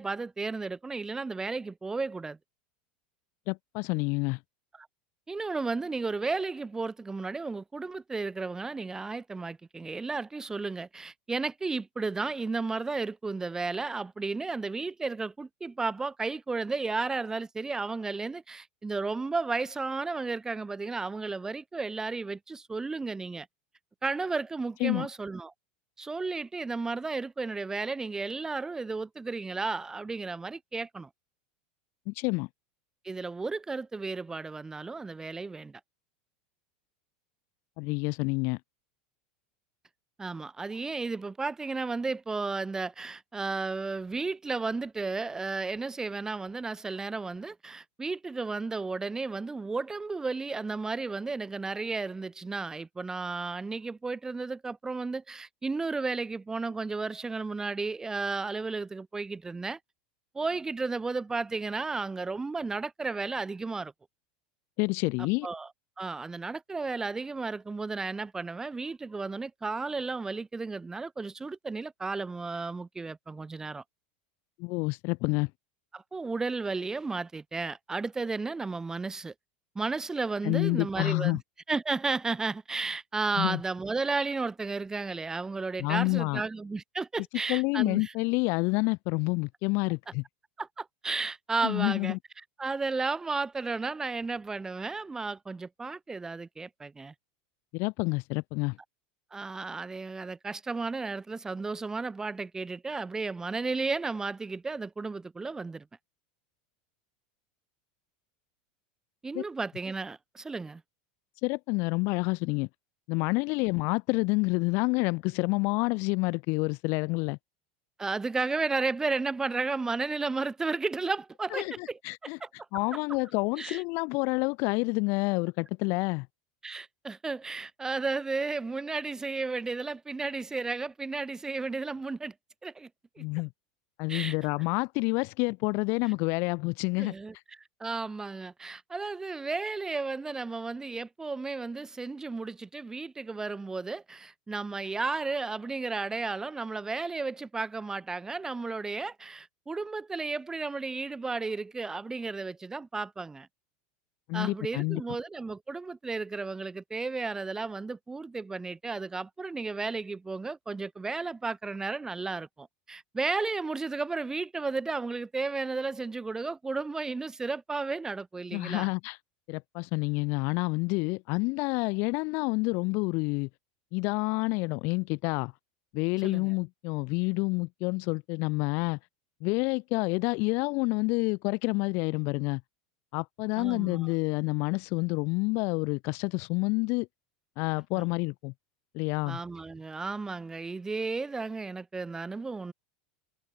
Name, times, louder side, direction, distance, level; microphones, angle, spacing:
voice 1, 0.0-2.4 5.3-23.5 24.0-25.5 26.0-31.1 33.0-35.8 40.2-59.8 60.3-63.9 65.2-65.7 66.0-73.8 75.9-79.3 79.8-81.4 81.7-88.1 90.6-92.2 92.6-97.1 99.3-105.9 109.2-110.8 118.0-122.5 123.6-123.8 126.6-132.3 132.6-132.9 133.2-133.3 134.1-134.3 137.0-137.3 137.8-153.5 154.3-168.9 176.2-176.5 183.6-184.1 188.0-188.1 189.3-192.7, right 3 dB, 10° right, 1.9 m, -33 dB
voice 2, 3.5-4.4 24.8-25.1 32.1-32.5 37.8-38.6 64.8-65.5 74.6-75.5 80.4-81.4 83.4-83.6 85.8-86.4 87.5-90.2 91.6-92.2 97.7-98.8 109.3-109.4 111.4-112.7 113.1-117.4 121.5-122.4 122.7-126.3 133.2-133.5 134.0-137.1 154.3-155.0 168.5-169.2 169.5-173.5 173.9-175.5 175.9-179.0 179.4-182.6 183.1-187.1 187.6-188.5 188.9-189.4, left 28 dB, 50° left, 0.7 m, -28 dB
supercardioid pair, 140°, 5 cm